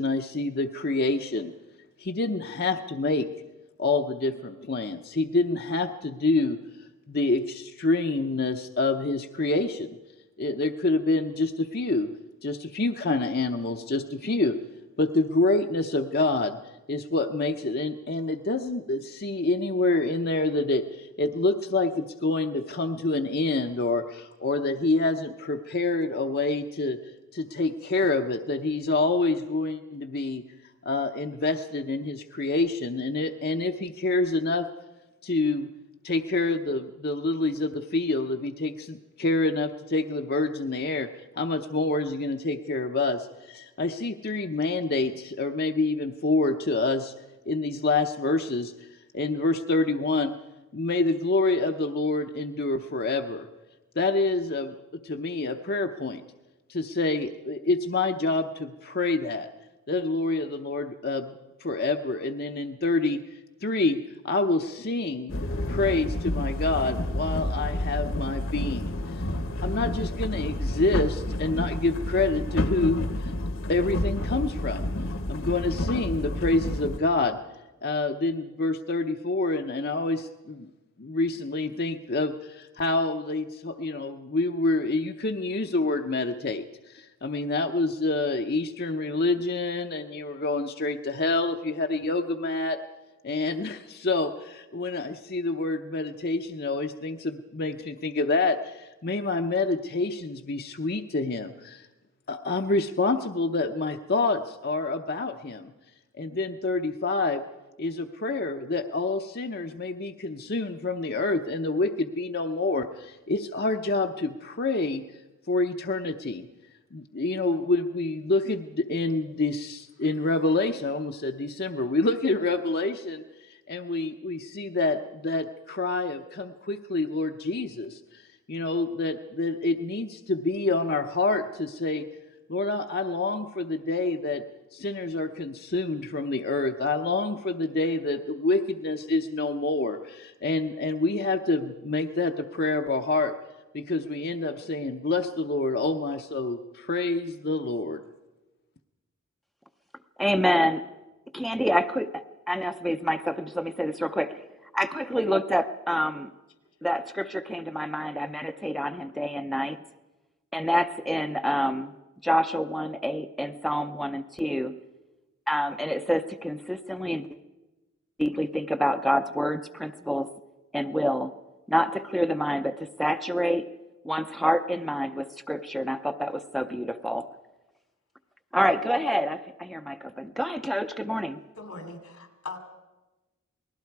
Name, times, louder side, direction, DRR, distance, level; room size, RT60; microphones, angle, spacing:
voice 1, 0.0-1.5 2.0-3.3 3.8-6.6 7.1-10.0 10.4-12.1 12.4-14.6 15.0-16.6 16.9-27.0 27.3-30.4 30.8-34.7 35.2-35.7 36.0-41.1 41.4-47.1 47.5-48.7 49.1-50.3 50.7-53.5 54.0-54.8 55.0-56.2 56.7-59.5 59.9-61.3 61.6-63.2 63.6-65.3 65.7-69.0 69.6-73.3 73.7-74.9 75.3-77.4 77.8-80.7 81.0-92.8 93.2-101.9 102.3-105.7 106.2-107.4 107.8-115.0 115.5-116.5 116.9-123.2 123.7-132.0 132.5-134.4 134.7-143.3 143.7-148.0, left 3 dB, 45° left, 5 dB, 0.8 m, -27 dB
sound 1, 65.3-77.0, left 1 dB, 65° left, 1.3 m, -30 dB
voice 2, 150.2-150.8 151.3-154.4 154.7-156.3 156.8-159.8 160.5-161.9 162.2-164.7 165.5-167.3 168.2-170.3 170.7-171.3 171.7-173.6 174.0-177.3 178.5-181.4, equal, ahead, 6 dB, 0.6 m, -27 dB
voice 3, 181.6-182.6, left 3 dB, 90° left, 6 dB, 3.0 m, -39 dB
28.5 x 20.0 x 4.7 m, 1.1 s
head